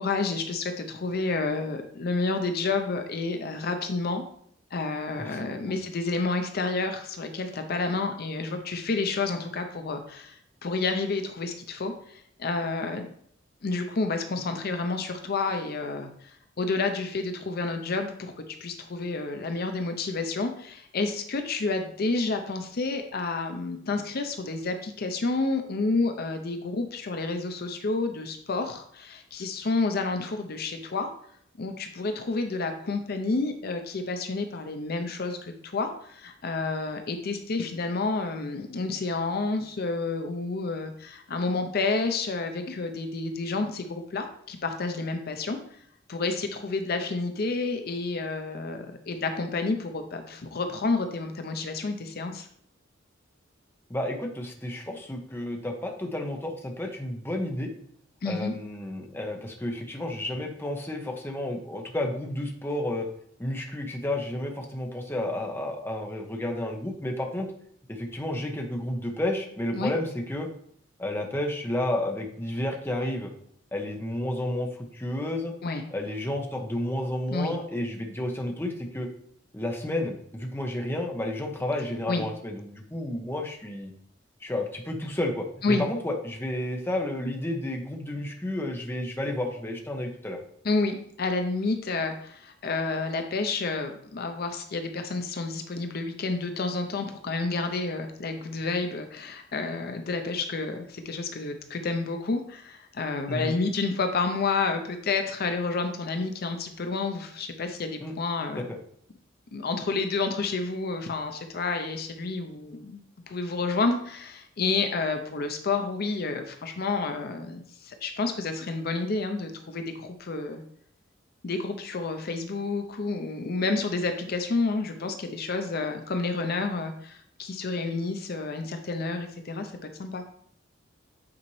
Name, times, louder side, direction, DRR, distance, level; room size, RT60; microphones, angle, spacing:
voice 1, 0.0-4.2 4.7-13.1 13.6-31.1 31.6-45.8 46.1-52.5 58.2-58.5 69.7-69.9 75.6-75.8 77.3-77.5 82.1-82.2 85.6-85.8 90.6-108.7 109.5-120.6 121.4-129.7 130.0-130.2, left 3 dB, 55° left, 6 dB, 0.6 m, -30 dB
voice 2, 5.2-5.6 53.9-57.7 58.3-63.1 63.4-67.5 67.9-70.5 71.0-73.3 73.7-75.5 75.9-79.1 79.5-83.9 84.4-90.4 103.3-103.5 108.0-108.1 108.6-108.7, left 1 dB, 10° left, 2 dB, 0.8 m, -31 dB
8.5 x 4.2 x 3.2 m, 0.66 s
head